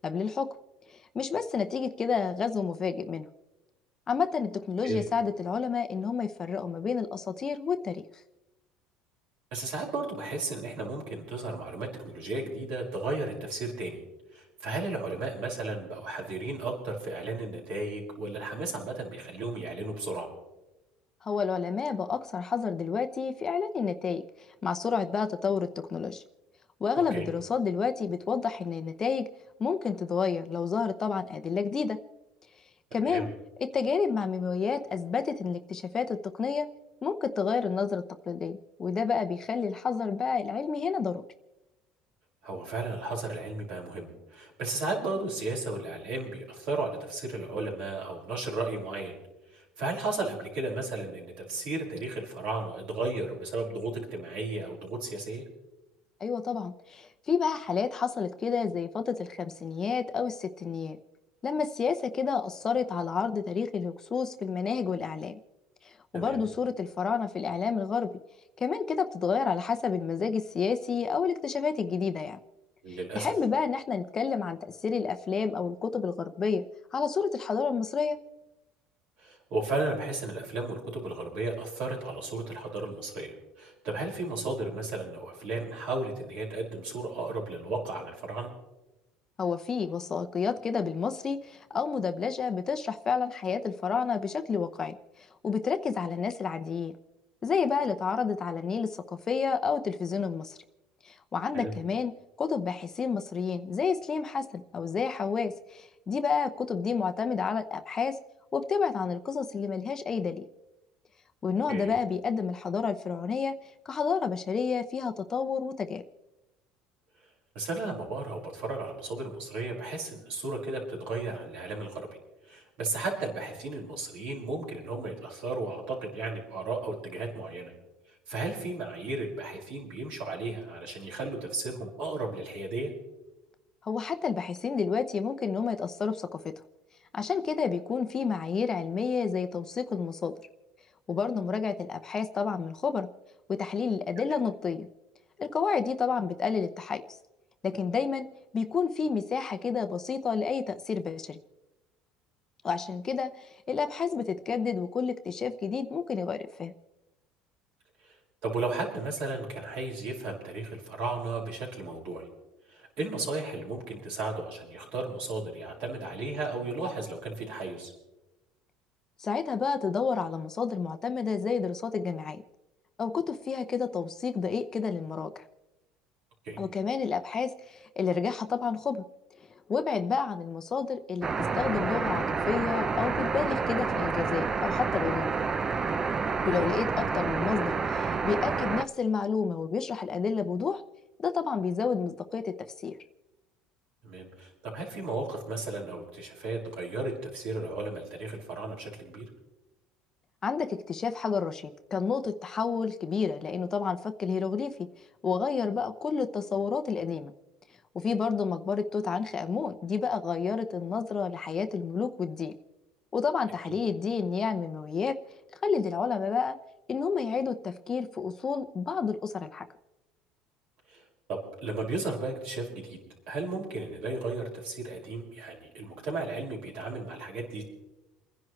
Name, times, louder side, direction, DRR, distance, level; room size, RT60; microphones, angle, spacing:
voice 1, 0.0-0.5 0.9-3.3 4.1-8.0 21.2-24.2 24.6-26.2 26.8-29.3 29.6-32.0 32.9-33.3 33.6-36.7 37.0-41.2 56.2-61.0 61.4-65.4 65.8-68.1 68.6-72.4 73.1-76.6 76.9-78.2 89.4-95.0 95.4-96.9 97.4-100.6 101.0-102.1 102.4-108.2 108.5-110.4 111.4-116.0 133.8-136.4 137.1-140.3 141.1-143.1 143.5-144.9 145.4-147.0 147.6-148.3 148.5-151.4 152.6-156.7 169.2-172.4 173.0-175.4 176.6-179.0 179.7-185.3 186.4-190.8 191.2-192.5 192.8-193.0 200.4-204.9 205.2-207.3 207.9-212.5 213.1-215.1 215.6-216.6 216.9-219.7, left 6 dB, 25° left, 9 dB, 0.8 m, -30 dB
voice 2, 9.5-14.0 14.3-20.3 27.0-27.3 32.9-33.3 42.4-49.2 49.5-55.4 66.1-66.5 72.8-73.3 79.2-88.5 101.5-101.7 111.7-111.9 117.5-122.1 122.4-127.7 128.1-132.9 158.0-158.2 158.4-162.3 162.7-167.9 176.4-176.6 186.4-186.7 194.0-199.2 220.9-223.0 223.3-227.6, right 2 dB, 60° right, -1 dB, 5.4 m, -34 dB
sound 1, 181.2-188.8, right 5 dB, 25° right, 0.6 m, -29 dB
29.0 x 10.5 x 3.2 m, 1.0 s
cardioid pair, 135°, 2 cm